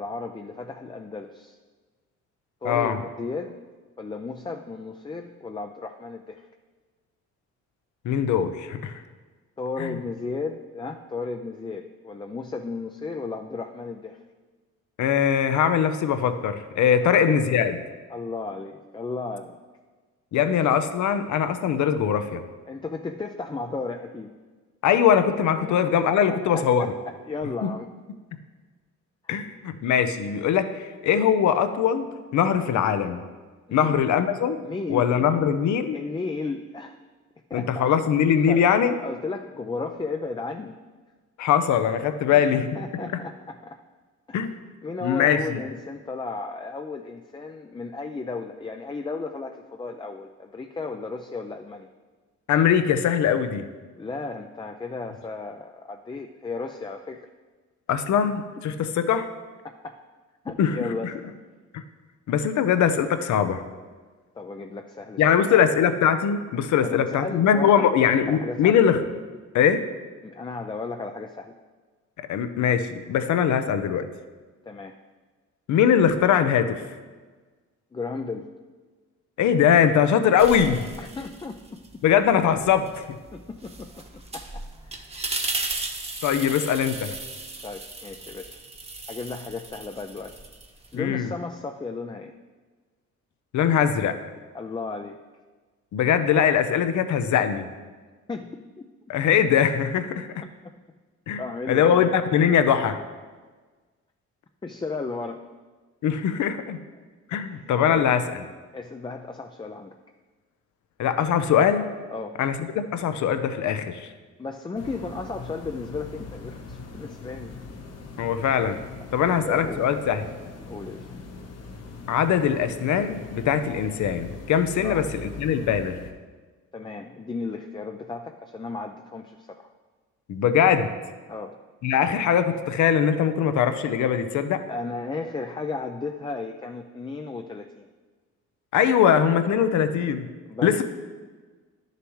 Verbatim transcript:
العربي اللي فتح الأندلس، طارق اه. بن زياد ولا موسى بن النصير ولا عبد الرحمن الداخل؟ مين دول؟ طارق بن زياد، ها طارق بن زياد ولا موسى بن النصير ولا عبد الرحمن الداخل؟ أه هعمل نفسي بفكر. أه طارق بن زياد. الله عليك، الله عليك. يا ابني انا اصلا انا اصلا مدرس جغرافيا. انت كنت بتفتح مع طارق اكيد. ايوه انا كنت معاك، كنت واقف جنب، انا اللي كنت بصور. يلا يا عم. ماشي، بيقول لك ايه هو اطول نهر في العالم؟ نهر الامازون النيل. ولا نهر النيل؟ النيل. انت خلاص النيل النيل يعني. قلت لك جغرافيا ابعد عني. حصل، انا خدت بالي. مين هو أول ماشي. إنسان طلع، أول إنسان من أي دولة، يعني أي دولة طلعت الفضاء الأول، أمريكا ولا روسيا ولا ألمانيا؟ امريكا، سهله قوي دي. لا أنت كده س- عديت، هي روسيا على فكرة. اصلا شفت الثقه. يلا اسأل. بس انت بجد اسئلتك صعبه. طب أجيب لك سهل يعني. بص شوية. الاسئله بتاعتي بص طب الاسئله بتاعتي اسأل من هو م... واحد يعني على حاجة مين اللي سهلة. اخ- ايه. أنا هدور لك على حاجة سهلة. ماشي، بس انا اللي هسأل دلوقتي. تمام. مين اللي اخترع الهاتف؟ جراهام بيل. ايه ده، انت شاطر قوي. بجد انا اتعصبت. طيب اسأل انت. طيب ماشي يا باشا، هجيب لك حاجات سهلة بقى دلوقتي. لون السما امم الصافية لونها إيه؟ لونها ازرق. الله عليك. بجد لا، الاسئله دي كانت هتهزقني. ايه ده. أعمل اللي هو إيه؟ ودنك منين يا جحا. في الشارع اللي ورا. طب انا اللي هسأل. اسأل بقى، هات أصعب سؤال عندك. لا، اصعب سؤال. اه انا سبت لك اصعب سؤال ده في الاخر. بس ممكن يكون أصعب سؤال بالنسبة لك أنت، مش بالنسبة لي. هو فعلا. طب انا هسألك سؤال سهل. قول يا باشا. عدد الاسنان بتاعت الانسان كام سنة، اه بس الانسان البالغ؟ تمام، اديني الاختيارات بتاعتك عشان أنا ما عديتهمش بصراحة. بجد. اه انا اخر حاجه كنت اتخيل ان انت ممكن ما تعرفش الاجابه دي، تصدق. أنا آخر حاجة عديتها هي كانت اتنين وتلاتين. ايوه هم اتنين وتلاتين بس لسه.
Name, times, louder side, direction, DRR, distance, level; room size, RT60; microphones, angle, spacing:
voice 1, 0.0-1.6 2.6-3.6 4.0-6.5 9.6-14.2 17.0-17.1 18.1-19.5 20.4-20.6 22.7-24.3 25.6-25.8 26.3-27.9 33.7-34.0 34.6-35.1 35.9-37.0 37.5-38.0 38.4-38.7 39.0-40.7 42.3-42.4 42.7-43.8 44.3-44.5 44.8-51.9 54.0-57.3 59.6-60.0 60.4-61.1 64.4-65.6 66.8-67.9 68.3-68.7 70.2-71.5 74.7-74.9 77.9-78.5 81.0-82.0 83.3-84.6 84.9-85.0 86.4-86.5 87.6-88.6 89.1-90.4 90.9-92.3 94.5-95.2 98.3-98.7 101.4-102.1 104.6-105.4 107.5-108.0 108.7-110.0 112.1-112.4 114.4-117.5 119.2-119.8 120.7-121.1 124.8-125.1 126.7-129.7 131.3-131.6 134.7-137.9 140.5-140.8, left 3 dB, 15° left, 5 dB, 0.4 m, -34 dB
voice 2, 2.6-3.0 8.0-9.0 9.8-10.0 15.0-17.8 20.3-22.4 24.8-26.9 27.6-27.7 29.3-33.2 33.7-34.6 34.9-36.0 37.5-39.0 41.4-42.7 44.3-44.5 45.0-45.6 52.5-53.7 57.9-59.3 60.6-60.9 61.7-61.8 62.3-63.6 65.2-69.0 69.5-69.8 72.3-74.1 75.7-76.8 79.4-80.8 82.0-82.9 86.2-87.2 90.9-91.3 93.5-94.1 95.9-97.7 99.1-100.4 101.3-101.4 101.7-103.0 106.0-106.8 107.3-108.2 111.0-111.9 112.4-114.1 118.2-118.8 119.1-120.2 122.1-126.0 130.3-130.9 131.8-134.6 138.7-140.3 140.6-140.8, left 8 dB, 70° left, 10 dB, 0.7 m, -21 dB
sound 1, 80.4-81.9 82.3-91.0, right 2 dB, 20° right, 1.0 m, -36 dB
Residential staircase room tone woman speaking distant, 114.7-126.1, left 3 dB, 55° left, 1.2 m, -41 dB
11.0 x 6.8 x 3.1 m, 1.4 s
cardioid pair, 90°, 30 cm